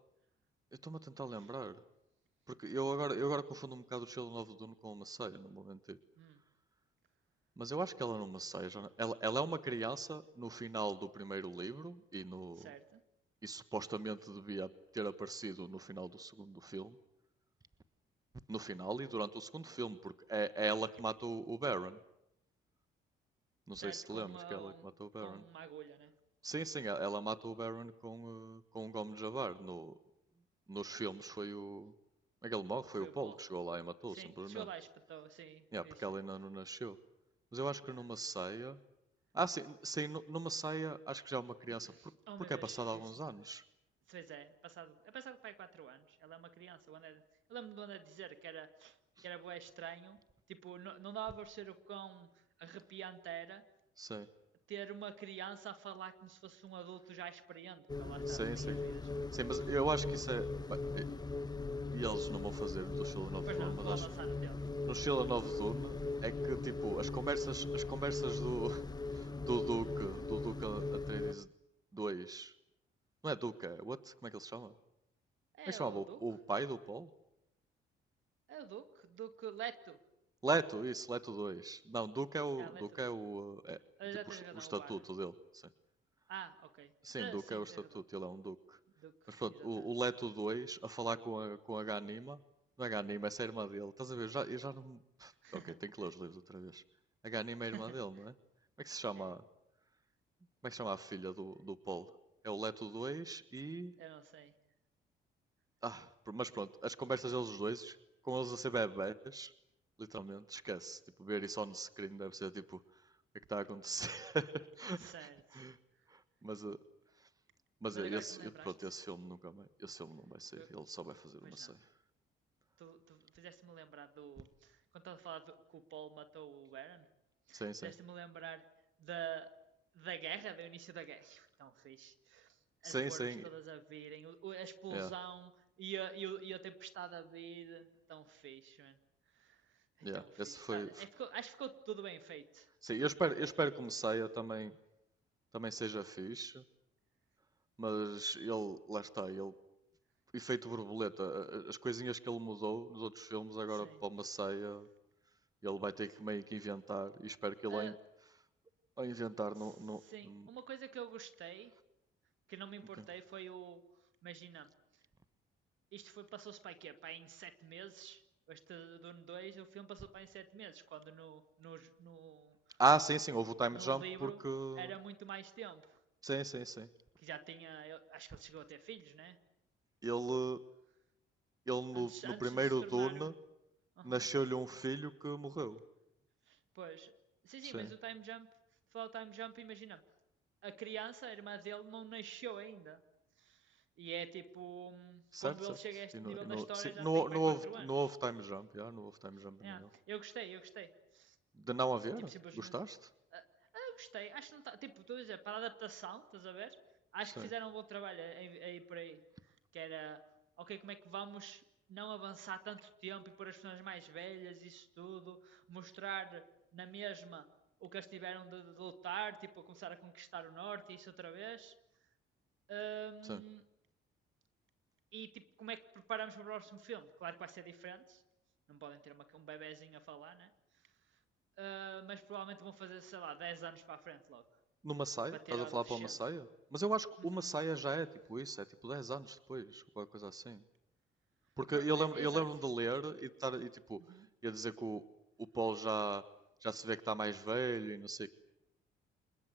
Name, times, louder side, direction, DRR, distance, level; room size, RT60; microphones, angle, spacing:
voice 1, 0.8-1.8 2.5-6.0 7.6-12.7 13.4-17.0 18.5-22.0 23.7-25.4 26.4-29.9 30.7-31.9 32.4-34.7 35.7-37.0 37.5-38.8 39.3-42.1 42.5-43.6 49.2-49.3 54.0-54.3 58.3-58.8 59.3-61.0 61.9-64.1 64.9-68.8 69.1-71.5 71.9-72.5 73.2-74.7 75.7-77.1 80.4-83.8 84.3-85.7 87.0-87.6 87.9-88.8 89.3-92.4 92.8-96.8 97.2-98.3 98.8-99.4 100.6-102.1 102.4-103.9 105.8-108.0 108.2-109.5 110.0-112.8 113.5-115.8 116.1-116.8 117.8-121.8 127.5-127.9 132.8-133.4 134.9-135.1 140.0-141.0 142.8-144.7 145.5-146.6 147.8-149.5 150.3-154.9 155.6-157.9 159.0-160.5 172.8-174.9 176.2-176.9 180.0-180.6 181.7-183.3 184.0-185.8 187.6-187.9 195.3-195.5 196.1-199.9 201.6-203.1 207.4-207.5 223.3-223.4 234.8-236.5 236.7-240.6 241.6-244.0 244.4-245.0 245.4-246.2 246.6-248.3, right 3 dB, 20° right, 14 dB, 1.4 m, -39 dB
voice 2, 12.6-13.0 23.8-24.8 25.2-26.1 33.0-33.4 34.1-36.2 37.9-38.0 41.8-43.1 44.1-47.2 47.5-50.2 50.5-52.3 52.6-53.6 54.7-59.3 63.5-64.7 75.5-76.2 78.5-80.0 82.6-83.1 84.0-84.9 86.3-86.9 87.2-88.0 89.0-89.7 95.4-96.1 97.6-98.3 99.2-99.3 104.0-104.5 115.0-115.6 117.9-118.9 120.5-120.7 121.4-121.7 122.8-127.1 127.5-128.6 129.0-129.5 129.9-132.6 132.8-135.5 135.8-139.0 139.4-139.6 140.0-142.7 143.0-143.1 143.3-143.7 153.7-154.0 157.7-157.9 160.0-161.7 162.5-163.8 164.2-164.7 165.9-168.2 168.5-172.6 173.7-174.4 174.8-176.0 177.2-179.4 181.9-183.3 184.0-184.2 186.5-187.1 187.4-188.5 188.9-190.0 190.6-193.0 193.4-197.9 199.3-201.4 202.3-202.7 203.3-203.4 203.7-206.8 207.1-209.2 209.7-210.2 210.6-211.6 211.9-216.4 216.7-217.5 217.8-221.7 222.7-223.6 225.1-228.2 228.7-230.5 231.6-234.4 235.3-236.1 237.2-237.5 241.7-242.4 244.0-244.3, right 10 dB, 75° right, 11 dB, 2.1 m, -47 dB
sound 1, 57.9-71.3, left 3 dB, 20° left, 1.3 m, -39 dB
27.5 x 21.0 x 9.5 m, 0.82 s
cardioid pair, 90°, 20 cm